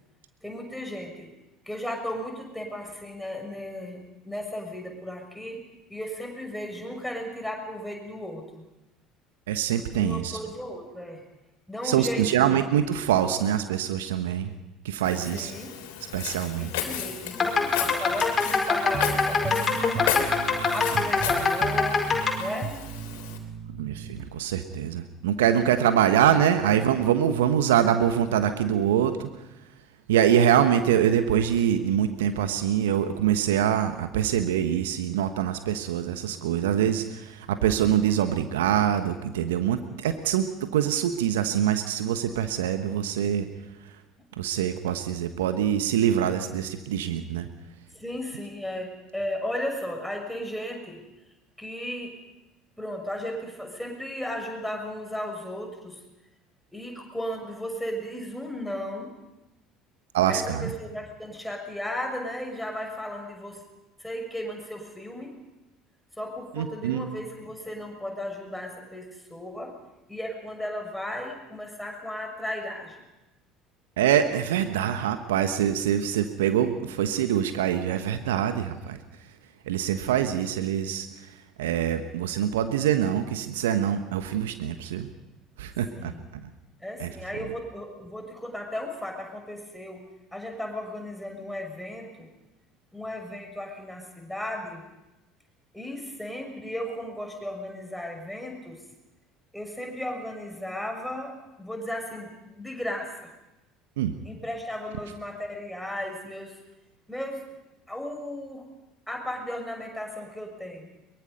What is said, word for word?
Tem muita gente que eu já estou muito tempo assim né, né, nessa vida por aqui e eu sempre vejo um querendo tirar proveito do outro, É sempre de tem uma isso. coisa ou outra. É. Dá um São geralmente jeitinho. muito falsos, né? As pessoas também que faz isso, Sim, especialmente. isso mesmo. A galera que está falando dessa coisa assim, aproveitador, né? Meu filho, com certeza. Não quer, não quer trabalhar, né? Aí vamos, vamos, vamos usar da boa vontade aqui do outro. E aí realmente eu, eu, depois de, de muito tempo assim, eu, eu comecei a, a perceber isso e notar nas pessoas essas coisas. Às vezes a pessoa não diz obrigado, entendeu? Muito- é- são coisas sutis assim, mas que se você percebe, você, você, como posso dizer, pode se livrar desse, desse tipo de gente, né? Sim, sim, é, é. Olha só, aí tem gente que, pronto, a gente fa- sempre ajudava uns aos outros e quando você diz um não, A essa lascar. pessoa vai ficando chateada, né? E já vai falando de você e queimando seu filme, só por conta de uma vez que você não pode ajudar essa pessoa, e é quando ela vai começar com a trairagem. É, é verdade, rapaz. Você, você, você pegou, foi cirúrgico aí. É verdade, rapaz. Eles sempre faz isso. Eles, é, você não pode dizer não, que se disser não é o fim dos tempos, viu? Sim. É É sim, aí eu vou, foda. eu vou te contar até um fato, aconteceu. A gente estava organizando um evento, um evento aqui na cidade, e sempre, eu como gosto de organizar eventos, eu sempre organizava, vou dizer assim, de graça. Hum, Emprestava meus materiais, meus, meus, o, a parte de ornamentação que eu tenho.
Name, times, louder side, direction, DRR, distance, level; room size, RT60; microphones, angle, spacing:
voice 1, 0.4-1.3 1.6-8.6 10.0-11.2 11.7-12.6 15.3-15.7 16.6-20.3 20.7-22.1 22.4-22.8 47.9-51.0 51.6-52.1 52.8-56.0 56.7-59.2 60.3-63.6 64.0-65.3 66.2-69.7 70.1-73.0 85.9-86.2 86.8-92.3 92.9-94.8 95.7-98.8 99.5-103.1 104.2-106.6 107.1-107.5 107.9-108.7 109.1-110.9, left 1 dB, ahead, 2 dB, 6.0 m, -35 dB
voice 2, 9.5-10.4 11.8-14.5 14.8-15.5 16.1-16.7 23.7-29.3 30.1-40.5 40.7-43.5 44.4-47.5 60.1-60.7 66.6-67.2 74.0-79.0 79.7-81.1 81.6-85.1 85.6-86.1 86.4-86.5 87.0-87.1 104.0-104.1, right 10 dB, 75° right, 9 dB, 1.3 m, -24 dB
Walk footsteps, 15.0-23.4, left 9 dB, 65° left, 3.2 m, -34 dB
sound 1, 17.3-22.3, left 4 dB, 25° left, 4.8 m, -24 dB
sound 2, 18.9-24.3, right 6 dB, 40° right, 1.6 m, -36 dB
23.0 x 22.5 x 5.4 m, 0.99 s
figure-of-eight pair, 65°, 0 cm